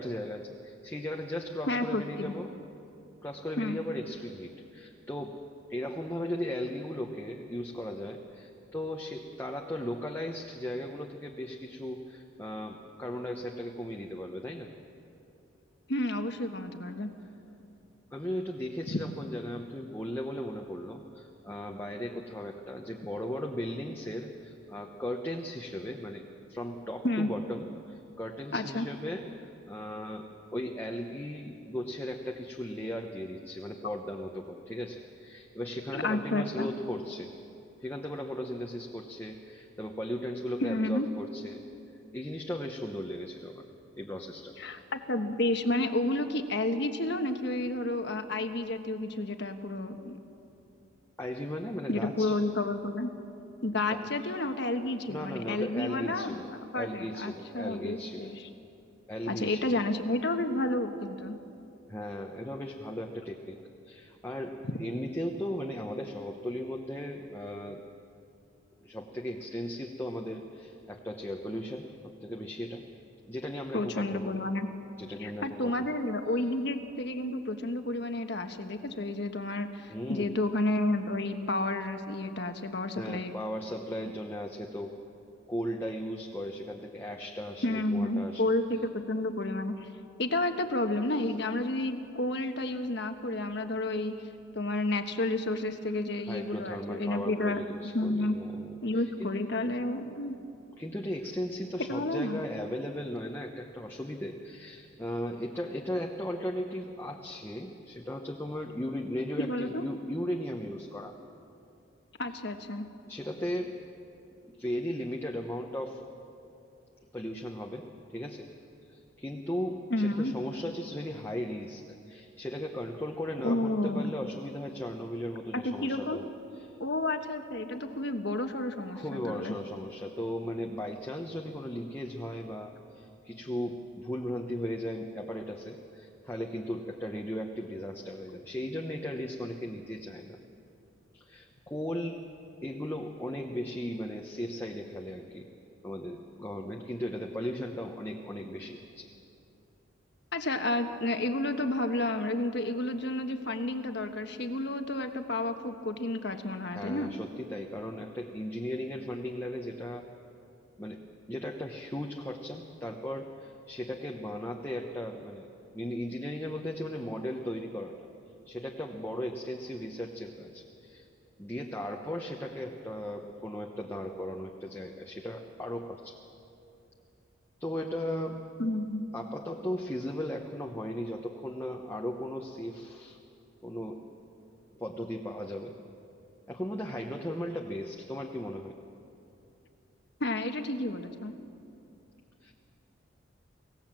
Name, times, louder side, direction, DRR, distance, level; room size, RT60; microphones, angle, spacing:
voice 1, 0.0-2.5 3.2-5.4 5.7-14.7 18.1-37.3 37.8-41.6 42.1-43.7 43.9-44.5 51.2-52.3 53.9-54.3 55.1-58.2 59.1-59.8 61.9-63.6 63.8-67.8 68.8-72.8 73.3-74.5 75.0-75.7 79.9-80.3 83.0-85.0 85.5-88.4 96.3-99.3 100.8-111.2 113.1-113.8 114.6-116.0 117.1-118.5 118.9-126.3 126.6-126.7 128.9-140.4 141.1-142.2 142.6-145.5 145.8-149.1 156.7-160.0 160.8-161.0 161.3-165.5 165.7-168.1 168.5-171.1 171.4-176.2 177.6-178.4 179.1-183.2 183.6-184.0 184.7-185.7 186.5-188.8 192.4-192.5, left 1 dB, 10° left, 1 dB, 1.0 m, -37 dB
voice 2, 1.7-2.3 3.6-3.8 15.9-17.1 18.9-19.0 27.0-27.3 28.5-28.9 35.9-36.7 40.6-41.1 44.6-50.2 51.9-53.1 53.6-58.4 59.3-61.4 73.7-74.7 75.2-83.3 87.6-89.9 90.2-94.1 94.5-97.6 97.9-98.4 98.8-100.4 101.8-102.4 109.4-109.8 112.2-112.9 119.9-120.3 123.4-124.1 125.5-126.3 126.8-129.5 150.3-157.1 178.6-179.0 190.2-191.3, left 2 dB, 60° left, 7 dB, 1.3 m, -31 dB
25.5 x 17.5 x 7.6 m, 2.7 s
head